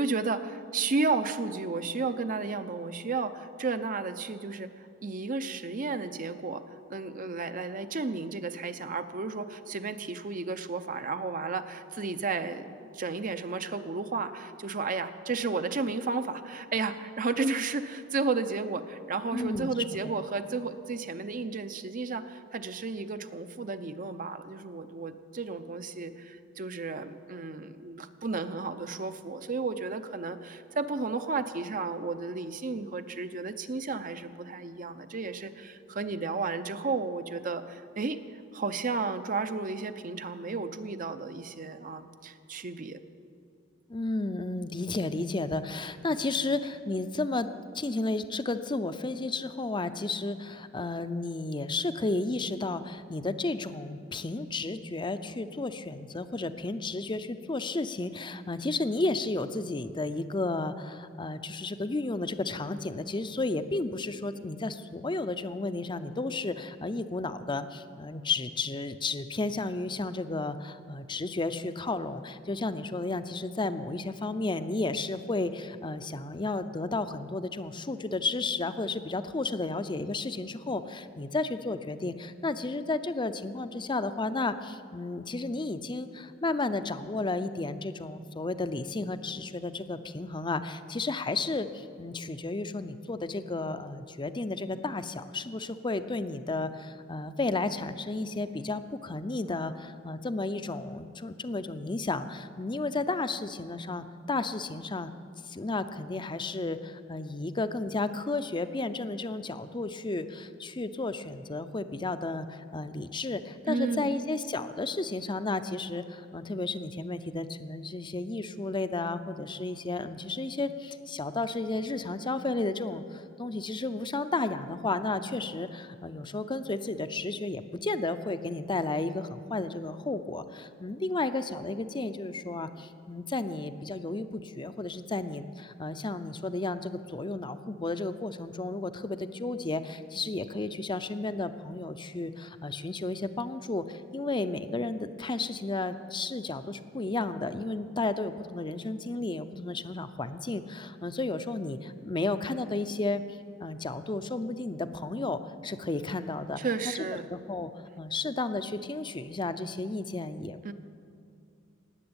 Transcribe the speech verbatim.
就觉得需要数据，我需要更大的样本，我需要这那的去就是以一个实验的结果，嗯呃来来来证明这个猜想，而不是说随便提出一个说法，然后完了自己再整一点什么车轱辘话，就说哎呀这是我的证明方法，哎呀，然后这就是最后的结果，然后说最后的结果和最后最前面的印证，实际上它只是一个重复的理论罢了。就是我我这种东西就是嗯不能很好的说服我，所以我觉得可能在不同的话题上，我的理性和直觉的倾向还是不太一样的。这也是和你聊完了之后，我觉得哎，好像抓住了一些平常没有注意到的一些啊区别。嗯嗯，理解理解的。那其实你这么进行了这个自我分析之后啊，其实呃，你也是可以意识到你的这种凭直觉去做选择，或者凭直觉去做事情，啊、其实你也是有自己的一个呃，就是这个运用的这个场景的。其实所以也并不是说你在所有的这种问题上，你都是呃一股脑的呃只只只偏向于向这个呃直觉去靠拢。就像你说的一样，其实在某一些方面，你也是会呃想要得到很多的这种数据的支持啊，或者是比较透彻的了解一个事情之后，你再去做决定。那其实，在这个情况之下的话，那嗯，其实你已经慢慢的掌握了一点这种所谓的理性和直觉的这个平衡啊。其实还是嗯取决于说你做的这个呃决定的这个大小，是不是会对你的呃未来产生一些比较不可逆的呃这么一种这这么一种影响。嗯因为在大事情的上大事情上，那肯定还是呃以一个更加科学辩证的这种角度去去做选择，会比较的呃理智。但是在一些小的事情上，那其实呃特别是你前面提的可能是一些艺术类的啊，或者是一些嗯其实一些小到是一些日常消费类的这种东西，其实无伤大雅的话，那确实呃有时候跟随自己的直觉也不见得会给你带来一个很坏的这个后果。嗯，另外一个小的一个建议就是说啊，嗯，在你比较犹豫不决，或者是在你呃像你说的一样，这个左右脑互搏的这个过程中，如果特别的纠结，其实也可以去向身边的朋友去呃寻求一些帮助。因为每个人的看事情的视角都是不一样的，因为大家都有不同的人生经历，有不同的成长环境，嗯、所以有时候你没有看到的一些呃角度，说不定你的朋友是可以看到的。确那这个实，时候，呃，适当的去听取一下这些意见，也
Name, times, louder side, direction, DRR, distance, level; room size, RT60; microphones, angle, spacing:
voice 1, 0.0-4.7 5.0-38.2 38.5-43.0 113.7-114.1 156.6-157.3 160.6-160.7, right 4 dB, 45° right, 10 dB, 0.7 m, -33 dB
voice 2, 19.3-19.7 43.9-47.5 47.7-105.1 105.5-156.6 156.8-156.9 157.3-157.7 158.0-160.7, left 3 dB, 25° left, 11 dB, 0.6 m, -33 dB
18.0 x 7.8 x 8.8 m, 2.5 s
head